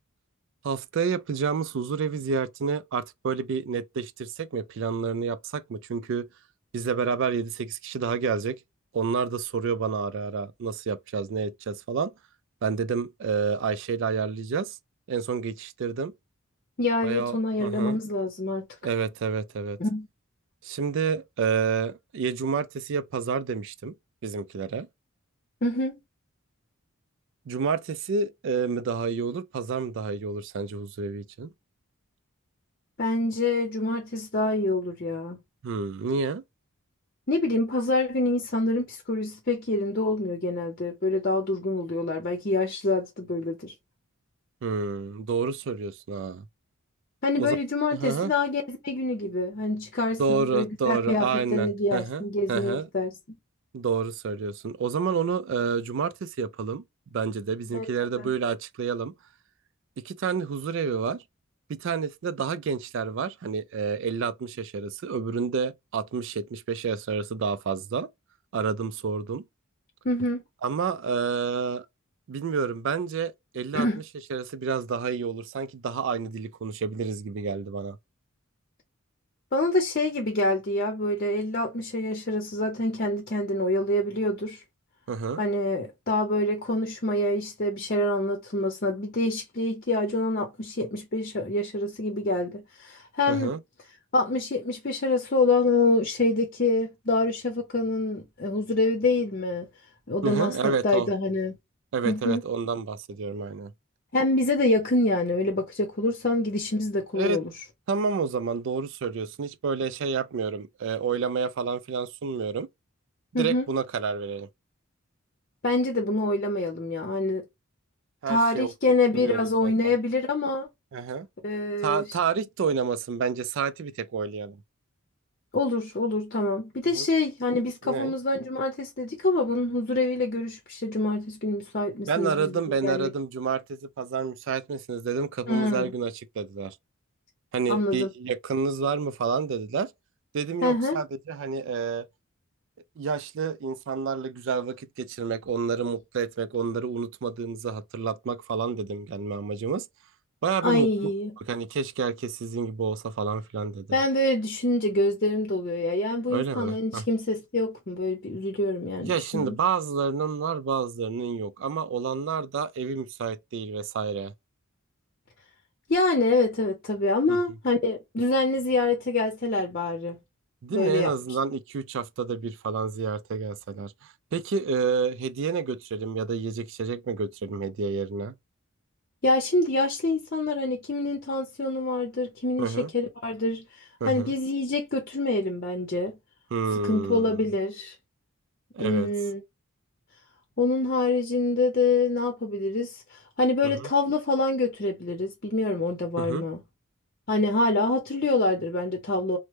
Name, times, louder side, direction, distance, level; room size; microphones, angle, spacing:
voice 1, 0.6-6.3 6.7-8.6 8.9-12.1 12.6-14.8 15.1-16.1 17.0-18.0 18.8-19.8 20.6-23.9 24.2-24.9 27.5-31.5 35.6-36.4 44.6-46.4 47.4-47.6 47.9-48.3 50.2-52.9 53.7-56.8 57.1-59.1 60.0-61.2 61.7-68.1 68.5-69.4 70.6-71.9 72.3-74.0 74.3-78.0 85.1-85.4 93.3-93.6 100.2-101.1 101.9-103.7 107.1-107.4 107.9-112.7 113.3-114.5 118.2-118.7 119.1-119.9 120.9-121.3 121.8-124.6 126.9-127.1 127.8-128.1 132.0-136.8 137.5-139.9 140.3-142.1 143.0-149.9 150.4-150.9 151.4-153.9 156.3-157.0 159.0-164.3 167.3-167.4 170.6-173.9 174.3-178.4 182.6-182.9 184.0-184.3 186.5-187.4 188.7-189.1 193.6-193.9 196.2-196.4, right 5 dB, 60° right, 0.4 m, -29 dB
voice 2, 16.8-18.7 19.8-20.1 25.6-26.0 33.0-35.4 37.3-43.7 47.2-53.1 57.7-57.9 58.2-58.3 70.0-70.4 73.7-74.0 79.5-84.6 85.4-93.6 94.1-99.7 100.1-101.6 102.0-102.4 104.1-107.5 113.3-113.7 115.6-117.4 118.3-120.7 121.4-122.2 125.5-132.6 132.8-133.1 135.5-135.9 137.7-138.1 140.6-141.0 150.6-151.3 153.9-159.6 165.9-170.2 170.7-171.1 179.2-183.6 184.1-186.1 186.8-187.9 188.8-189.4 190.6-196.6 197.3-199.4, left 2 dB, 45° left, 0.7 m, -26 dB
3.2 x 2.1 x 3.1 m
head